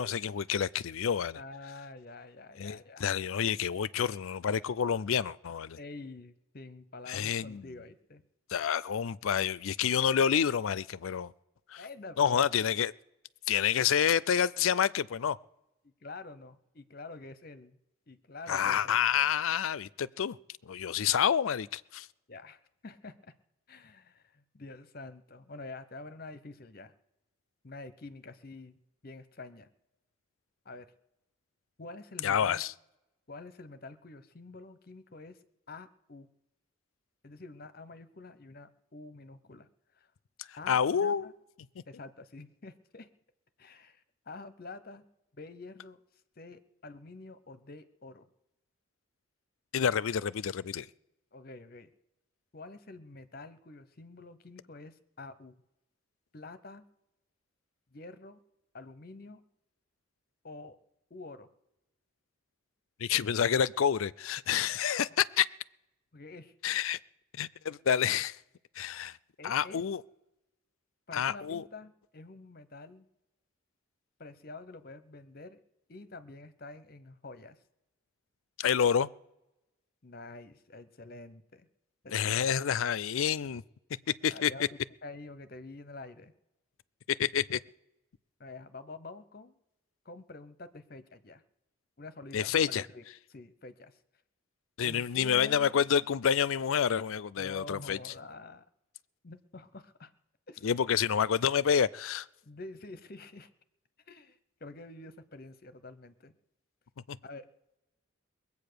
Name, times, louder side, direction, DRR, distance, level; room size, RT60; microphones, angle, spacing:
voice 1, 0.0-1.4 2.6-5.8 7.1-7.7 8.5-11.3 11.7-11.8 12.2-12.9 13.5-15.4 18.5-20.4 20.7-22.1 32.2-32.7 40.7-41.3 49.7-50.9 63.0-65.5 66.6-67.0 67.3-68.4 68.8-69.2 69.4-70.0 71.1-71.6 78.6-79.1 82.1-83.6 84.2-84.5 87.1-87.6 92.3-92.9 94.8-98.1 100.6-102.3 107.1-107.2, left 8 dB, 80° left, 20 dB, 0.4 m, -28 dB
voice 2, 1.3-3.1 5.7-8.2 11.7-12.5 15.8-17.8 18.1-19.0 22.3-23.3 23.7-26.9 27.6-29.7 30.6-30.9 31.8-32.6 33.3-35.4 35.7-36.3 37.2-39.7 39.9-40.1 40.6-41.3 41.9-43.1 43.6-45.0 45.3-46.0 46.4-48.3 51.3-51.9 52.5-55.6 56.3-56.8 57.9-58.4 58.7-59.4 60.4-60.8 61.1-61.5 66.1-66.5 69.4-69.8 71.1-73.1 74.2-75.6 75.9-77.6 80.0-81.7 82.0-82.5 84.3-84.7 85.0-86.3 88.4-89.6 90.0-91.4 92.0-94.0 94.8-95.8 97.4-98.6 99.2-100.1 100.5-100.6 102.4-103.5 104.1-106.3 107.2-107.5, left 3 dB, 45° left, 13 dB, 0.8 m, -47 dB
21.0 x 8.4 x 6.8 m, 0.93 s
head